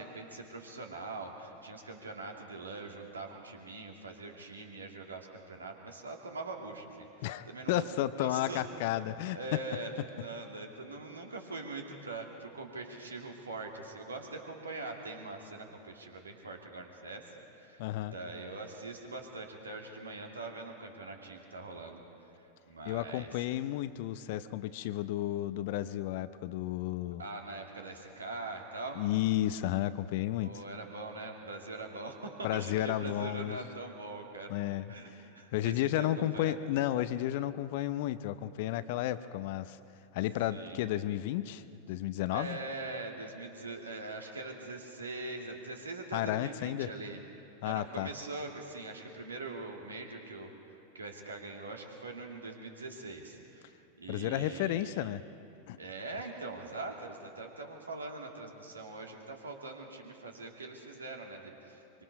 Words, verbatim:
Tem que ser profissional, tinha os campeonatos de lã, eu juntava um timinho, fazia o time, ia jogar os campeonatos, mas só tomava bucho, filho. Só tomava cacada. É, não, não, nunca foi muito para o competitivo forte, assim. Eu gosto de acompanhar, tem uma cena competitiva bem forte agora no C S, uhum. Daí eu assisto bastante, até hoje de manhã eu tava vendo um campeonatinho que tá rolando. Mas... Eu acompanhei muito o C S competitivo do, do Brasil, a época do... Ah, na época da S K e tal? Isso, aham, acompanhei muito. Pô, era bom, né? O Brasil era bom. O Brasil era bom. O Brasil não é tão bom, cara. É. Hoje em dia já não acompanho... Não, hoje em dia eu já não acompanho muito. Eu acompanhei naquela época, mas... Ali pra, o quê? dois mil e vinte? dois mil e dezenove? É, dois mil e dezesseis, é, acho que era dezesseis, dezesseis a Ah, era antes ainda? Ali. Ah, tá. Começou, assim, acho que o primeiro Major que o, que o S K ganhou, acho que foi no, em dois mil e dezesseis. O Brasil era referência, né? É, então, exato. Estavam falando na transmissão hoje que tá faltando o time fazer o que eles fizeram, né? De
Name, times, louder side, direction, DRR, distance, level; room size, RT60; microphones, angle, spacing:
voice 1, 0.0-7.8 8.2-9.0 9.3-22.0 22.4-23.4 27.2-29.0 30.4-34.5 34.9-36.6 40.5-40.8 42.3-47.2 47.6-50.5 50.9-55.1 55.8-61.8, right 3 dB, 75° right, 2 dB, 2.4 m, -43 dB
voice 2, 7.2-9.4 17.8-18.1 22.9-27.2 29.0-30.5 32.4-33.6 34.5-34.9 35.5-39.8 40.1-42.6 46.1-46.9 47.6-48.1 54.1-55.2 55.7-55.8, left 13 dB, 50° left, 14 dB, 0.7 m, -32 dB
24.5 x 24.0 x 5.3 m, 2.7 s
figure-of-eight pair, 90°, 0 cm